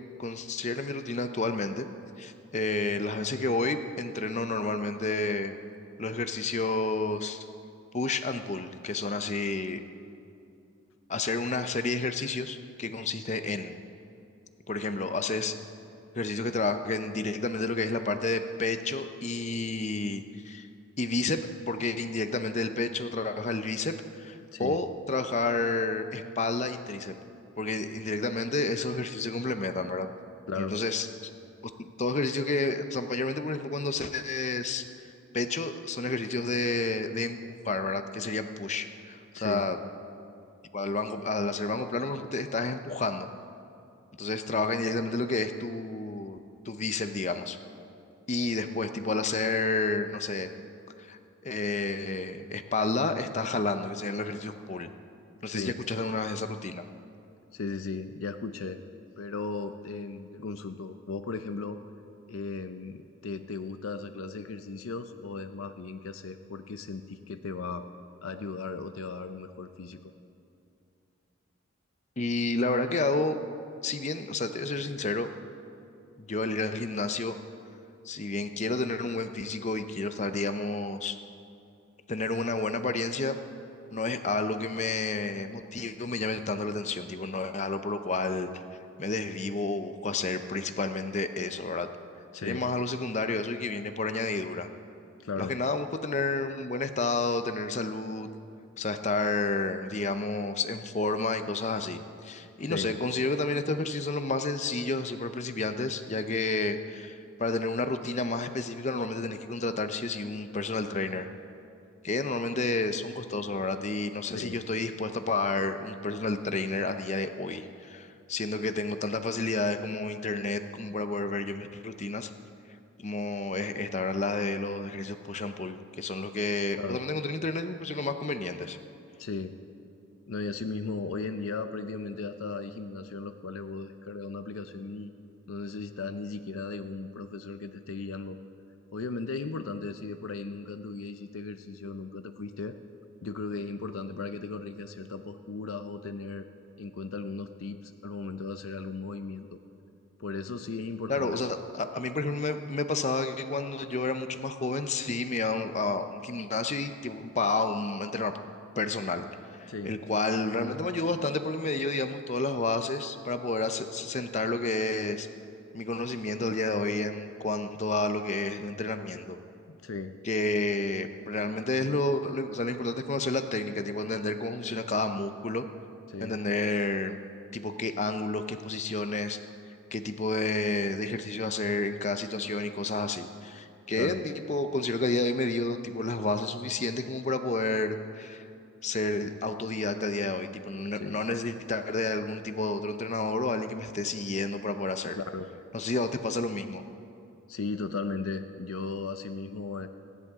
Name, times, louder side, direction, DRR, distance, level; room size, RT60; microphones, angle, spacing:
voice 1, 0.2-1.8 2.2-5.6 6.0-7.4 7.9-9.8 11.1-13.7 14.7-15.6 16.2-20.7 21.0-27.1 27.6-30.1 30.6-31.1 32.0-34.8 35.3-39.8 40.7-43.3 44.2-46.4 46.7-47.6 48.3-50.5 51.0-54.9 55.4-56.8 72.2-73.4 73.8-75.3 76.2-77.3 78.0-81.2 82.1-83.4 83.9-88.6 89.0-91.9 92.3-94.7 95.4-98.3 98.8-111.3 112.0-122.3 123.0-128.8 151.1-158.3 158.8-159.2 159.5-165.3 165.7-169.4 170.2-175.7 176.2-177.2 177.5-179.4 179.9-188.5 188.8-195.2 195.7-196.8, left 3 dB, 35° left, 9 dB, 0.6 m, -30 dB
voice 2, 24.5-24.8 30.5-30.8 39.4-39.7 55.4-55.8 57.5-58.8 59.2-61.8 62.3-67.9 68.2-70.1 92.3-92.7 95.2-95.6 102.6-102.9 114.3-114.6 126.8-127.0 129.2-129.6 130.3-135.1 135.5-138.4 138.9-142.8 143.2-146.5 146.8-149.6 150.2-151.5 159.7-159.9 169.7-170.1 176.1-176.4 184.0-184.2 190.9-191.2 195.2-195.5 197.5-199.9, left 4 dB, 85° left, 9 dB, 0.6 m, -36 dB
28.0 x 11.0 x 3.7 m, 2.6 s
head